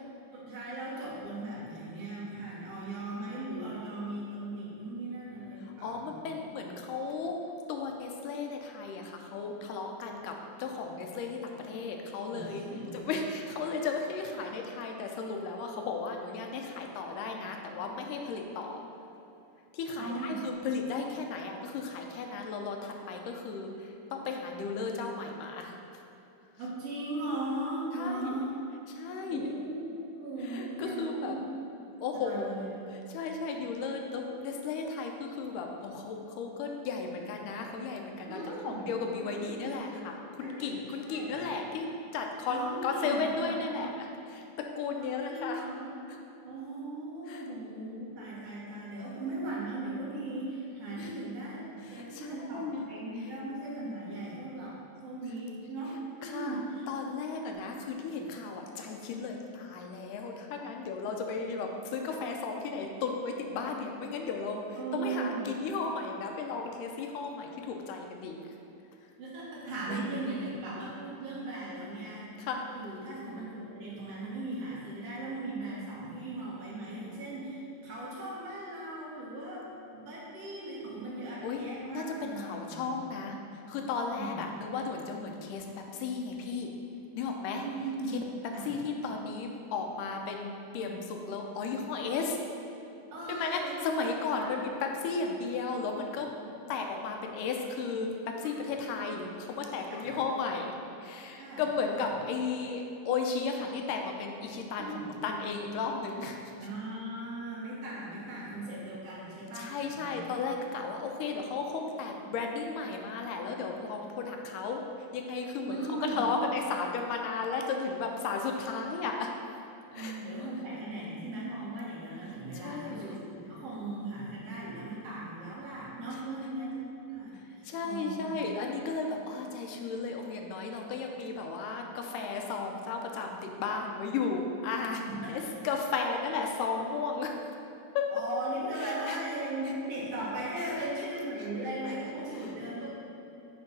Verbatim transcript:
สุดท้ายแล้วจบลงแบบไหนเนี่ยผ่านออยไหมหรือออยมีตำหนินี่นั่นอะไรอ๋อมันเป็นเหมือนเขาตัวเนสเล่ในไทยอะค่ะเขาทะเลาะกันกับเจ้าของเนสเล่ที่ต่างประเทศเขาเลยจะไม่เขาเลยจะไม่ให้ขายในไทยแต่สรุปแล้วว่าเขาบอกว่าอนุญาตให้ขายต่อได้นะแต่ว่าไม่ให้ผลิตต่อที่ขายได้คือผลิตได้แค่ไหนอะก็คือขายแค่นั้นรอถัดไปก็คือต้องไปหาดีลเลอร์เจ้าใหม่มาจริงเหรอใช่ใช่ก็คือแบบโอ้โหใช่ใช่ดีลเลอร์ตัวเนสเล่ไทยก็คือแบบโอ้เขาเขาก็ใหญ่เหมือนกันนะเขาใหญ่เหมือนกันนะเจ้าของเดียวกับ บี วาย ดี นั่นแหละค่ะคุณกิ่งคุณกิ่งนั่นแหละที่จัดคอนก็อตเซเว่นด้วยนั่นแหละตระกูลนี้แหละค่ะโอ้ตายตายตายแล้วไม่หวั่นนะเดี๋ยวก็ดีหาที่อื่นได้ใช่ของเองก็ไม่ใช่ปัญหาใหญ่เท่ากับพวกนี้เนาะค่ะตอนแรกอะนะคือที่เห็นข่าวอะใจคิดเลยตายแล้วถ้างั้นเดี๋ยวเราจะไปแบบซื้อกาแฟซองที่ไหนตุนไว้ติดบ้านเนี่ยไม่งั้นเดี๋ยวเราต้องไปหากินยี่ห้อใหม่นะไปลองเทสยี่ห้อใหม่ที่ถูกใจกันดีถามเรื่องนี้เกี่ยวกับเรื่องแบรนด์แล้วเนี่ยค่ะคือถ้าสมมติเรียนตรงนั้นไม่มีหาซื้อได้แล้วมีแบรนด์สองที่มองไว้ไหมเช่นเขาชอบบ้านเราหรือว่าบัดดี้หรือของมันเยอะอุ้ยน่าจะเป็นเขาชอบนะคือตอนแรกอะนึกว่าเหมือนจะเหมือนเคสเป๊ปซี่ไงพี่นึกออกไหมเคสเป๊ปซี่ที่ตอนนี้ออกมาเป็นเปี่ยมสุกแล้วอ๋อยี่ห้อเอสใช่ไหมสมัยก่อนมันมีเป๊ปซี่อย่างเดียวแล้วมันก็แตกออกมาเป็นเอสคือเป๊ปซี่ประเทศไทยเขามาแตกเป็นยี่ห้อใหม่ก็เหมือนกับไอโออิชิอะค่ะที่แตกมาเป็นอิชิตันของตันเองรอบหนึ่งไม่ต่างไม่ต่างคอนเซ็ปต์เดียวกันใช่ไหมใช่ใช่ตอนแรกก็กะว่าโอเคเดี๋ยวเขาคงแตกแบรนดิ้งใหม่มาแหละแล้วเดี๋ยวลองโปรดักต์เขายังไงคือเหมือนเขาก็ทะเลาะกันในศาลกันมานานและจนถึงแบบศาลสุดท้ายอะใช่ใช่ใช่แล้วนี้ก็เลยแบบอ๋อใจชื้นเลยองค์อย่างน้อยเราก็ยังมีแบบว่ากาแฟซองเจ้าประจำติดบ้านไว้อยู่อ่าเอสกาแฟนั่นแหละซองม่วงอ๋อนี่ก็แปลว่าติดต่อไปให้เราเป็นชื่อหรืออะไรไหม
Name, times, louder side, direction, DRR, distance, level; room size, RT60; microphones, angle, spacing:
voice 1, 0.3-6.4 12.3-13.3 20.0-20.4 26.6-28.5 29.3-31.4 32.1-32.8 38.3-38.9 39.2-39.8 40.4-40.8 41.1-41.4 42.5-43.9 45.0-45.9 46.4-54.8 55.0-56.9 57.5-57.6 64.8-65.4 69.2-72.2 72.7-79.7 79.9-83.0 84.1-84.4 87.5-88.7 93.1-93.9 94.4-94.6 96.1-96.5 98.4-99.1 99.9-100.1 100.5-100.6 101.4-102.1 104.8-105.1 106.6-110.3 115.7-116.2 119.9-128.3 135.1-135.4 138.1-142.9, right 2 dB, 55° right, -6 dB, 2.1 m, -38 dB
voice 2, 5.8-7.4 7.7-10.3 10.6-12.6 12.9-18.8 19.7-25.8 27.9-28.4 28.9-29.5 30.4-31.4 32.0-32.5 33.1-38.4 38.6-41.9 42.1-44.1 44.3-44.4 44.8-45.6 47.3-47.4 51.0-51.1 51.9-52.9 56.2-56.6 56.9-68.4 69.9-70.0 72.4-72.7 81.4-81.6 81.9-83.4 83.7-85.7 85.9-86.7 87.2-87.6 88.6-92.4 93.3-96.3 96.7-98.1 98.4-100.7 101.0-104.9 105.2-106.4 109.6-114.8 115.1-115.8 116.2-119.3 119.9-120.2 122.6-123.2 127.7-135.0 135.3-137.3 137.9-138.0 138.8-139.2 140.6-140.7, left 4 dB, 80° left, 3 dB, 2.1 m, -34 dB
8.0 x 3.4 x 5.4 m, 2.9 s
omnidirectional pair, 4.0 m